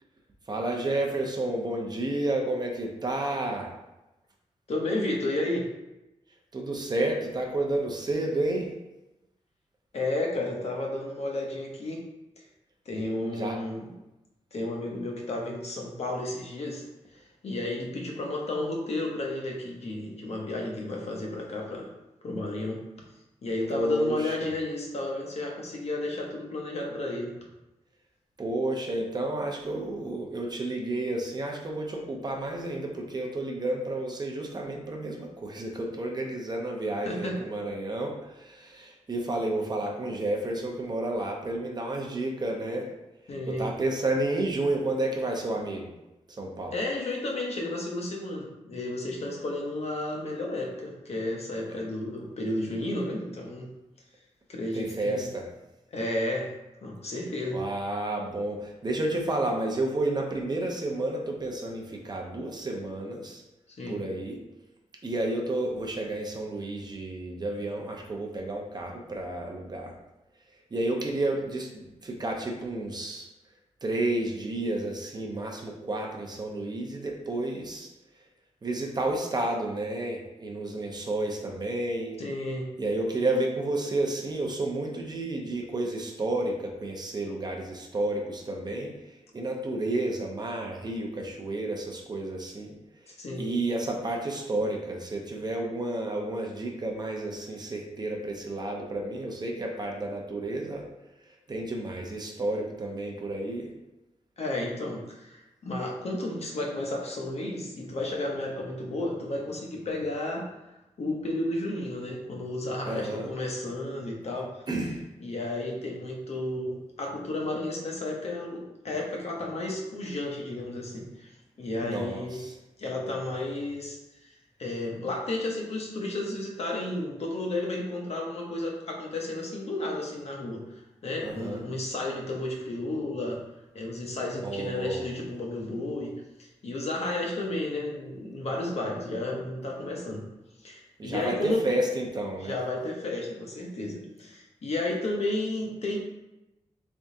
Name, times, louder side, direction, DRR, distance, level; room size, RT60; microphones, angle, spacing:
voice 1, 0.5-3.7 6.5-8.7 12.9-13.0 13.3-13.6 23.7-24.5 28.4-42.9 43.5-45.9 46.3-46.8 54.7-55.5 57.5-63.4 63.9-64.4 65.0-69.9 70.7-73.3 73.8-77.9 78.6-82.2 82.8-92.7 93.4-100.9 101.5-103.7 112.8-113.3 114.7-115.0 121.8-122.6 131.2-131.6 134.4-135.1 141.0-142.6, right 2 dB, 35° right, 1 dB, 0.6 m, -31 dB
voice 2, 4.7-5.7 9.9-12.0 12.9-13.9 14.5-16.8 17.4-21.9 22.2-22.8 23.4-27.3 37.0-37.4 43.3-43.7 46.7-53.7 54.5-55.3 55.9-56.5 56.8-57.6 63.8-64.0 82.2-82.7 93.1-93.5 104.4-110.5 111.0-114.5 115.2-121.3 121.6-122.4 122.8-124.0 124.6-133.4 133.7-136.1 136.4-140.3 140.6-141.6 142.4-146.0, left 2 dB, 55° left, 0 dB, 0.7 m, -32 dB
3.6 x 3.5 x 2.7 m, 0.96 s
wide cardioid pair, 150°, 13 cm